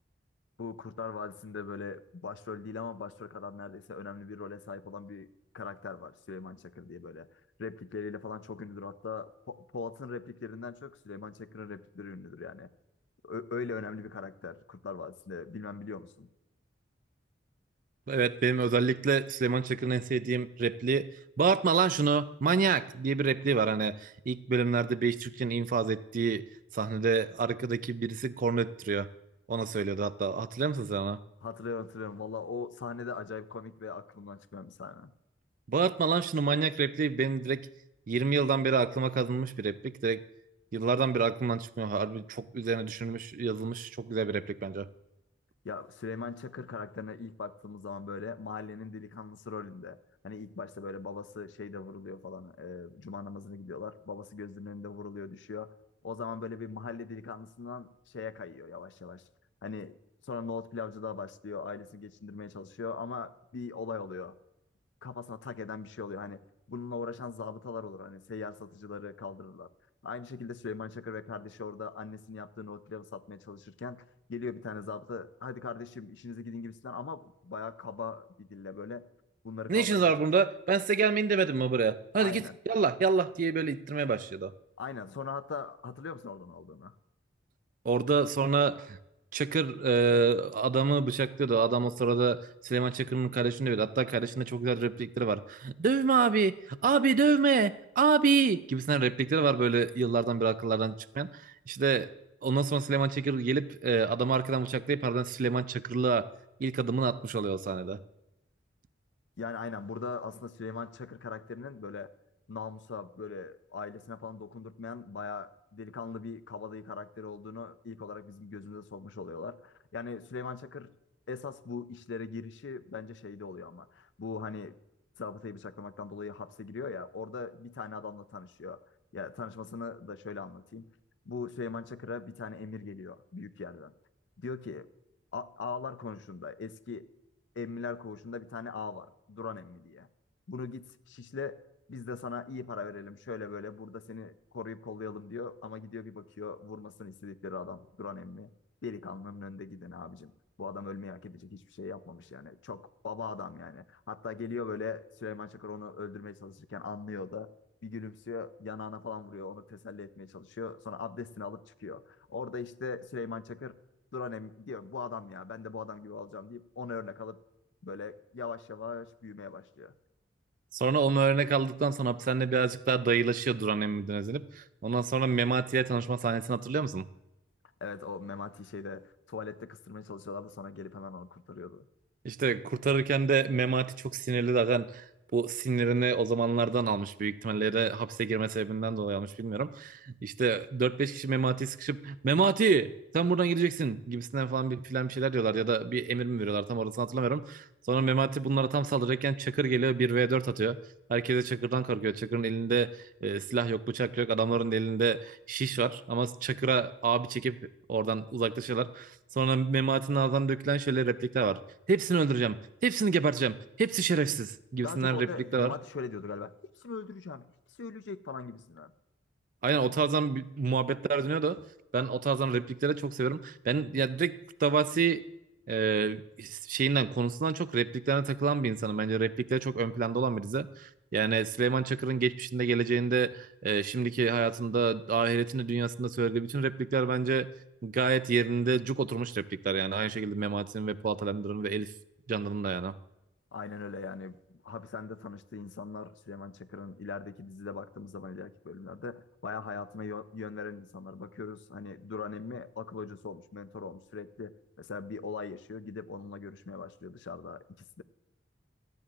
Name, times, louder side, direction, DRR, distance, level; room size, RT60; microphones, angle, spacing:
voice 1, 0.6-5.3 5.5-7.3 7.6-12.7 13.2-16.3 31.4-35.1 45.6-50.0 50.2-55.7 56.0-59.2 59.6-60.0 60.2-64.4 65.0-69.7 70.0-74.0 74.3-79.1 79.4-80.1 80.4-80.5 82.2-82.6 84.8-87.0 109.4-112.1 112.5-120.9 121.3-124.7 125.2-128.8 129.1-130.9 131.3-133.9 134.4-134.9 135.3-137.1 137.6-140.1 140.5-141.6 141.9-148.5 148.8-150.3 150.6-157.5 157.8-163.8 164.1-167.4 167.8-169.9 177.8-181.8 214.8-217.5 217.8-218.9 243.5-258.0, left 5 dB, 85° left, 14 dB, 0.5 m, -40 dB
voice 2, 18.1-21.1 21.4-26.4 26.7-29.1 29.5-31.2 35.7-37.7 38.1-40.2 40.7-44.9 79.7-84.5 87.9-89.0 89.3-101.4 101.7-102.1 102.4-106.3 106.6-108.0 170.7-177.1 182.2-185.0 185.3-200.8 201.1-202.9 203.2-207.6 207.9-209.1 209.4-211.6 211.9-212.6 212.8-215.3 215.5-215.7 219.6-221.6 221.9-224.3 224.6-225.2 225.7-237.5 237.8-241.9 242.3-242.9, right 5 dB, 50° right, 16 dB, 0.4 m, -28 dB
17.5 x 14.0 x 2.5 m, 0.89 s
head